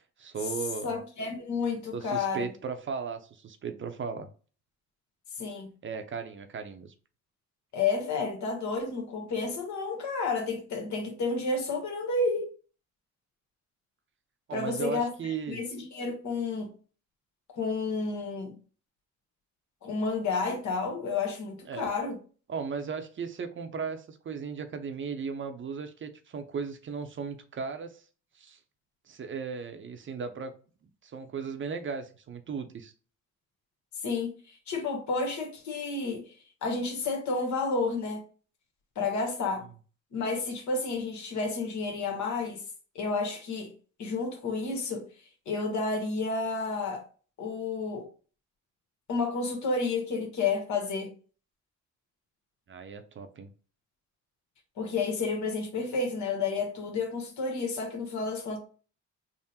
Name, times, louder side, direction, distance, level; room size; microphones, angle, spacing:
voice 1, 0.2-1.0 1.9-4.3 5.8-6.9 14.5-15.6 21.7-21.9 22.5-28.0 28.3-28.6 29.1-30.5 30.8-32.9 52.7-53.5, right 5 dB, 40° right, 0.6 m, -36 dB
voice 2, 0.8-2.5 5.4-5.7 7.7-12.5 14.5-15.1 15.5-16.7 17.5-18.6 19.8-22.2 34.0-34.3 34.7-36.2 36.6-38.2 39.0-39.7 40.1-42.6 42.9-43.7 44.0-45.1 45.5-47.0 47.4-48.1 49.1-51.1 54.8-58.6, left 4 dB, 70° left, 1.2 m, -31 dB
3.7 x 2.1 x 4.1 m
cardioid pair, 90°, 30 cm